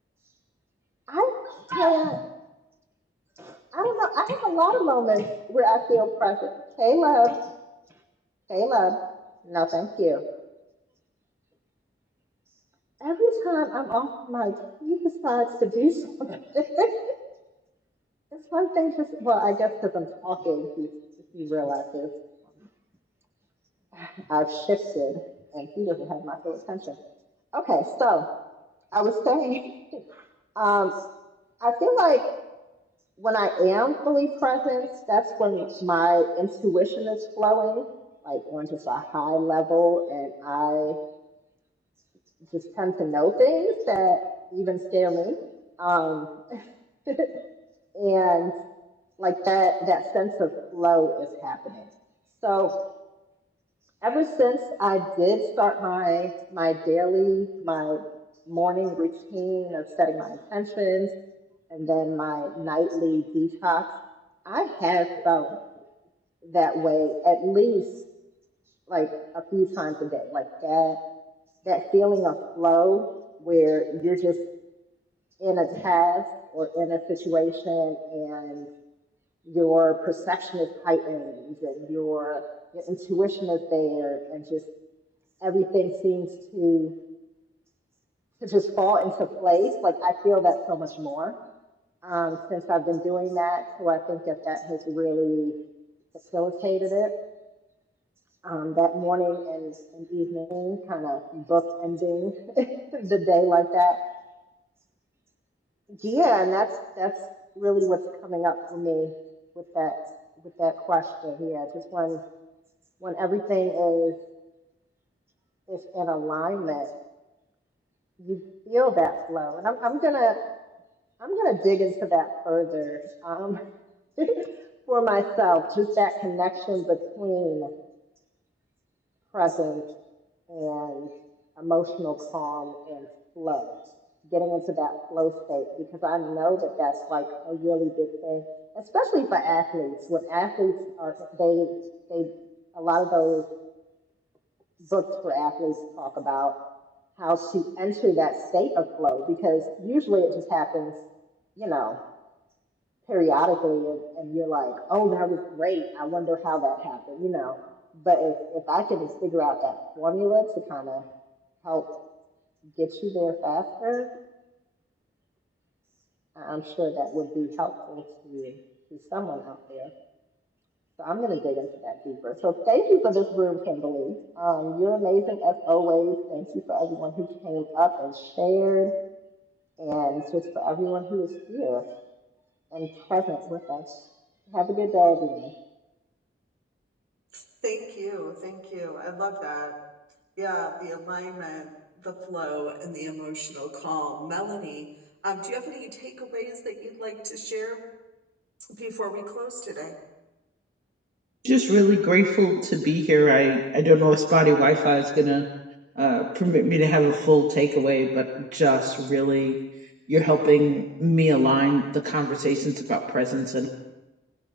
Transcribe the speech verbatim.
I have I don't know. I have a lot of moments where I feel present. Caleb, Caleb, no, thank you. Every time I'm off mic, he decides to do something. It's one thing just, well, I guess because I'm talking, he, he realizes I've shifted and he doesn't have my full attention. Okay, so I was saying, um, I feel like when I am fully present, that's when my intuition is flowing, like on just a high level, and I just tend to know things that even scare me. Um, and like that, that sense of flow is happening. So ever since I did start my my daily, my morning routine of setting my intentions and then my nightly detox, I have felt that way at least like a few times a day. Like that that feeling of flow where you're just in a task or in a situation and your perception is heightened and your, your intuition is there and just everything seems to to just fall into place. Like I feel that so much more um, since I've been doing that. So I think that that has really facilitated it. Um, that morning and, and evening kind of bookending the day like that. Yeah, and that's that's really what's coming up for me with that with that question. Yeah, just when when everything is is in alignment, you feel that flow. And I'm I'm gonna I'm gonna dig into that further um, for myself. Just that connection between presence and emotional calm and flow, getting into that flow state, because I know that that's like a really big thing, especially for athletes. When athletes are, they, they, a lot of those books for athletes talk about how to enter that state of flow, because usually it just happens, you know, periodically, and, and you're like, oh, that was great. I wonder how that happened, you know. But if, if I can just figure out that formula to kind of help get you there faster, I'm sure that would be helpful to, to someone out there. So I'm going to dig into that deeper. So thank you for this room, Kimberly. Um, you're amazing as always. Thank you for everyone who came up and shared, and just for everyone who is here and present with us. Have a good day, everyone. Thank you, thank you. I love that. Yeah, the alignment, the flow, and the emotional calm. Melanie, um, do you have any takeaways that you'd like to share before we close today? Just really grateful to be here. I, I don't know if spotty Wi-Fi is going to uh, permit me to have a full takeaway, but just really, you're helping me align the conversations about presence and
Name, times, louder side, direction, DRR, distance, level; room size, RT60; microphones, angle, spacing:
voice 1, 1.1-2.2 3.4-6.5 6.8-7.4 8.5-9.0 9.5-10.2 13.0-14.5 14.8-17.1 18.3-20.9 21.3-22.1 23.9-25.2 25.5-26.9 27.5-28.2 28.9-29.6 29.9-30.0 30.6-30.9 31.6-32.3 33.2-37.8 38.2-41.0 42.5-44.2 44.5-45.4 45.8-46.6 47.1-47.3 47.9-48.5 49.2-51.8 52.4-52.8 54.0-58.0 58.5-61.1 61.7-63.9 64.4-65.5 66.4-67.8 68.9-71.0 71.7-73.1 73.4-74.4 75.4-76.2 76.5-78.7 79.5-82.4 82.7-84.6 85.4-86.9 88.4-91.3 92.0-95.5 96.3-97.1 98.4-104.0 106.0-106.7 107.0-107.1 107.6-109.1 109.7-110.0 110.6-112.2 113.0-114.1 115.7-116.9 118.2-120.4 121.2-123.0 123.2-123.6 124.2-124.5 124.9-127.7 129.3-129.8 130.5-131.1 131.6-133.1 133.4-133.7 134.3-135.7 136.0-138.4 138.7-141.7 142.1-142.3 142.7-143.5 144.9-146.5 147.2-150.9 151.6-152.0 153.1-157.6 158.1-161.0 161.6-161.9 162.8-164.1 166.4-168.5 169.1-169.9 171.0-178.9 179.8-181.8 182.7-184.0 184.5-185.5, equal, 15° right, 6 dB, 1.1 m, -25 dB
voice 2, 187.3-189.7 190.4-191.7 192.0-194.9 195.2-197.8 198.8-200.0, right 1 dB, 75° right, 5 dB, 4.3 m, -33 dB
voice 3, 201.4-205.5 205.9-209.6 210.1-213.7, equal, 45° right, 3 dB, 1.6 m, -20 dB
25.0 x 19.0 x 5.6 m, 0.98 s
head